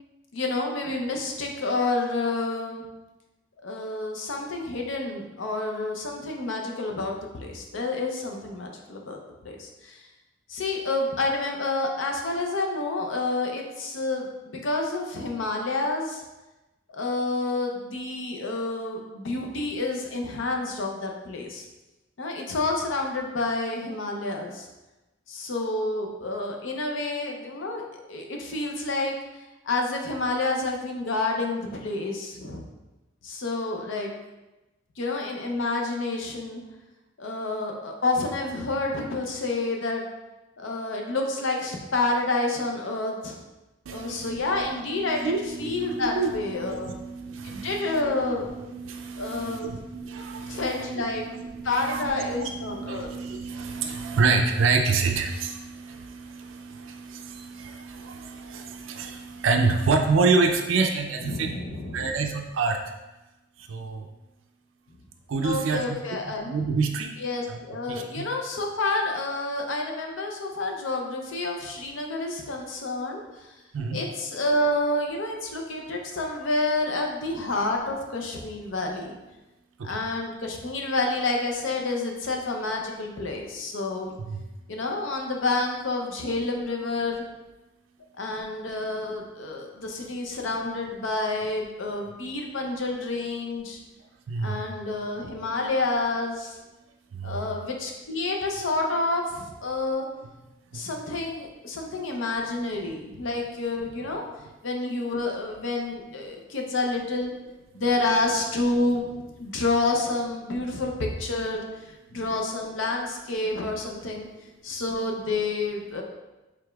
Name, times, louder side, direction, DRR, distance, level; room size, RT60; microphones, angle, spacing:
voice 1, 0.3-2.9 3.6-9.2 9.4-10.1 10.5-16.2 16.9-21.7 22.2-24.7 25.3-29.1 29.6-32.6 33.2-34.1 35.0-36.6 37.2-40.0 40.6-43.4 43.9-45.3 45.6-46.9 47.4-48.5 49.2-49.7 50.5-51.2 51.6-53.1 61.2-62.1 65.4-66.5 67.2-73.6 73.9-79.1 79.8-84.1 84.7-87.2 88.2-93.8 94.4-96.6 97.2-100.1 100.7-104.2 104.6-107.3 107.7-114.3 114.6-116.0, left 2 dB, 70° left, 1 dB, 0.6 m, -29 dB
voice 2, 43.9-61.5 61.9-62.8 63.6-64.1 65.3-65.8 66.5-67.1 67.5-67.6 67.9-68.2 73.7-74.0 79.8-80.0 84.3-84.4 94.3-94.6 97.1-97.4 100.7-100.8, right 4 dB, 75° right, 2 dB, 0.4 m, -28 dB
4.9 x 3.4 x 2.3 m, 1.1 s
head